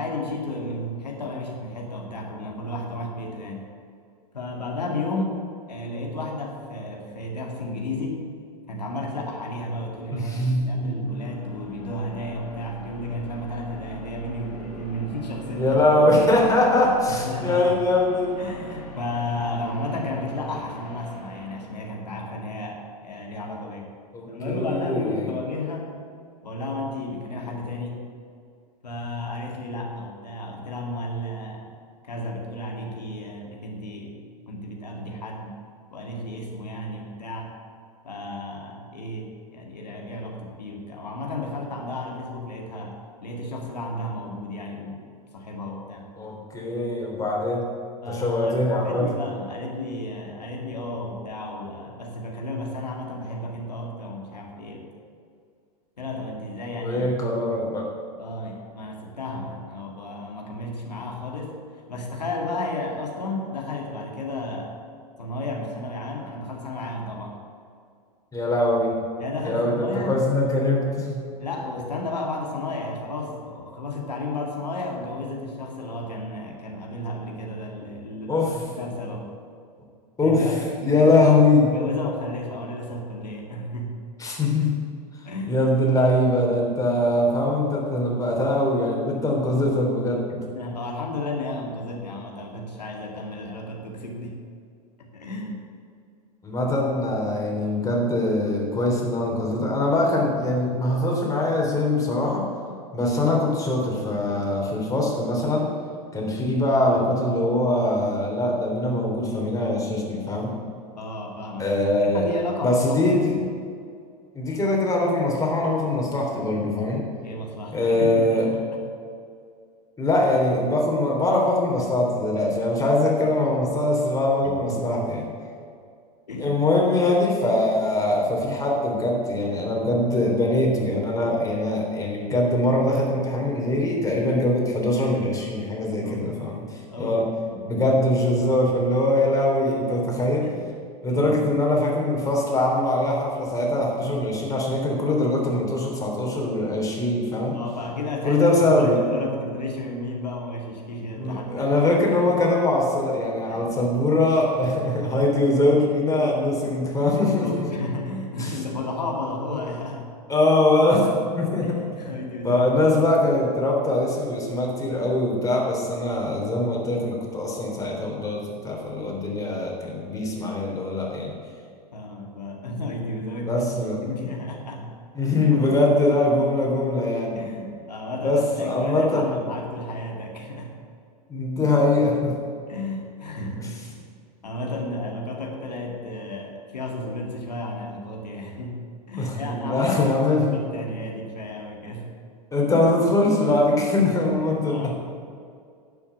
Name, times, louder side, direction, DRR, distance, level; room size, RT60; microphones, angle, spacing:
voice 1, 0.0-3.7 4.3-5.4 5.7-8.3 8.7-15.8 16.8-17.7 18.4-23.9 24.3-25.9 26.4-28.1 28.8-31.7 32.1-35.5 35.9-37.5 38.0-45.0 45.3-46.1 48.0-54.9 56.0-57.1 58.2-64.7 65.2-67.4 69.2-70.3 71.4-79.3 80.2-81.4 81.6-83.9 85.2-85.6 90.3-94.4 95.0-95.7 111.0-113.4 117.2-118.8 122.4-122.5 124.4-125.0 126.3-126.6 136.0-136.4 136.9-137.2 137.5-138.0 140.4-140.7 141.1-141.4 147.5-151.8 153.5-153.7 157.4-160.1 161.6-163.0 171.9-174.9 177.3-180.8 182.7-184.1 184.4-192.1 194.1-194.3 194.7-195.1, left 2 dB, 85° left, 0 dB, 2.0 m, -33 dB
sound 1, 9.6-22.4, right 1 dB, 65° left, 3.9 m, -41 dB
voice 2, 10.1-11.2 15.6-18.3 24.1-25.1 46.2-47.7 48.1-49.1 56.7-57.9 68.3-68.9 69.4-71.2 78.3-78.6 80.2-80.5 80.8-81.7 84.2-84.8 85.5-90.2 96.4-102.5 102.9-105.7 106.1-110.5 111.6-112.2 112.6-113.4 114.3-117.0 117.7-118.4 120.0-125.3 126.4-137.2 137.7-140.5 141.0-147.5 148.2-149.0 151.2-157.6 158.4-158.6 160.3-161.8 162.4-171.3 173.5-174.0 175.1-177.4 178.2-179.4 181.3-182.4 189.2-190.6 192.5-194.9, left 2 dB, 15° left, -1 dB, 3.4 m, -22 dB
11.5 x 7.1 x 8.2 m, 2.3 s
hypercardioid pair, 95°, 21 cm